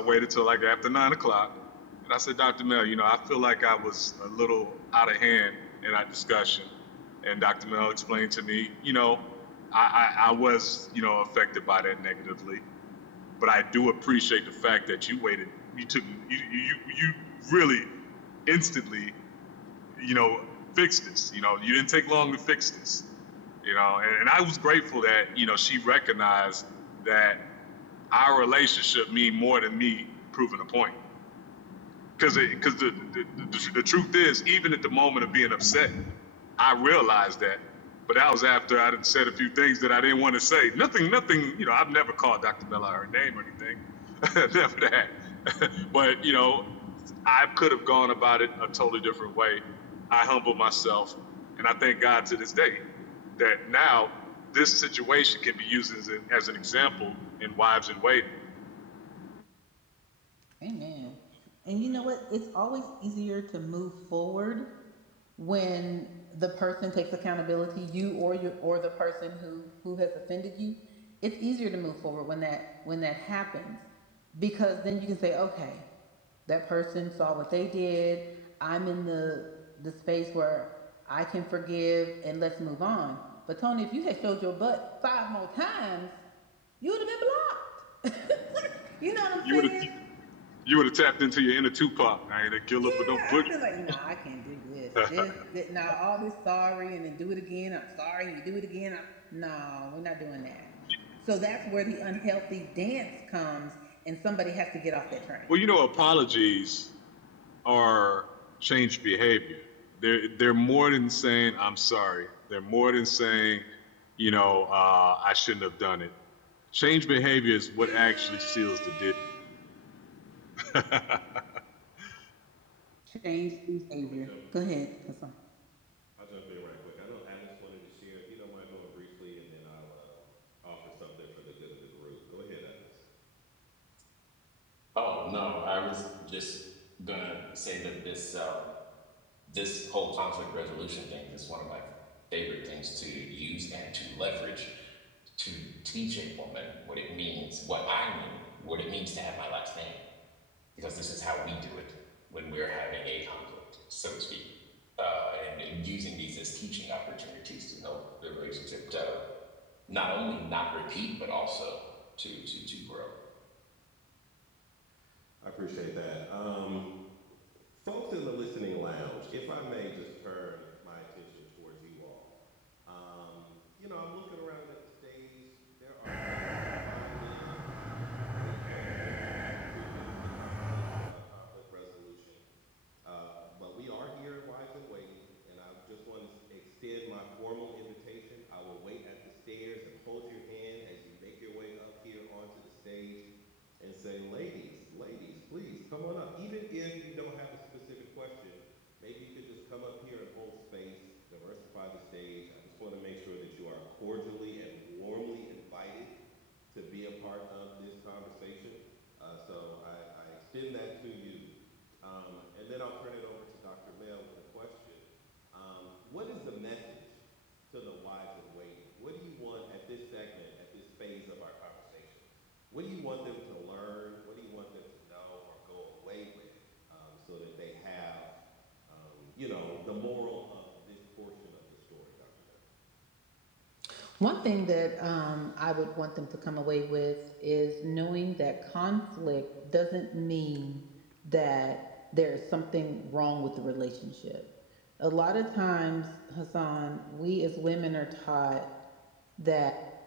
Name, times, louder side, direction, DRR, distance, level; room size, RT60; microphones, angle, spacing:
voice 1, 0.0-59.4 89.5-89.7 90.3-93.4 94.7-95.3 100.6-101.3 105.5-106.9 107.6-108.3 108.6-109.6 110.0-113.6 114.2-116.1 116.7-119.1 120.6-121.2 122.0-122.2, left 8 dB, 65° left, 19 dB, 0.3 m, -26 dB
voice 2, 60.6-61.2 61.7-64.7 65.4-70.8 71.2-73.8 74.3-75.8 76.5-78.2 78.6-79.4 79.8-80.7 81.1-83.2 83.5-86.1 86.8-87.6 88.0-89.9 92.7-100.7 101.2-105.5 117.8-119.4 123.1-125.3 233.8-240.8 241.2-241.8 242.1-244.5 245.0-248.7 249.4-249.7, right 4 dB, 45° right, 8 dB, 0.4 m, -32 dB
voice 3, 61.6-61.9 124.0-124.4 126.2-130.3 130.6-133.0 164.9-166.9 167.3-167.4 167.8-172.3 172.9-174.8 175.0-182.4 183.0-193.2 193.8-198.6 199.0-206.1 206.7-208.8 209.2-211.5 212.0-215.0 215.5-217.2 217.7-222.2 222.7-226.6 226.9-228.4 228.9-232.6, right 2 dB, 65° right, 1 dB, 1.4 m, -45 dB
voice 4, 134.9-136.6 137.0-138.7 139.5-141.8 142.3-145.0 145.4-150.0 150.8-152.0 152.3-153.6 153.9-154.4 155.0-159.2 159.9-161.9 162.2-163.1, equal, 25° right, -1 dB, 2.5 m, -37 dB
sound 1, 176.0-181.1, equal, 5° right, 0.8 m, -38 dB
14.0 x 12.0 x 5.0 m, 1.4 s
head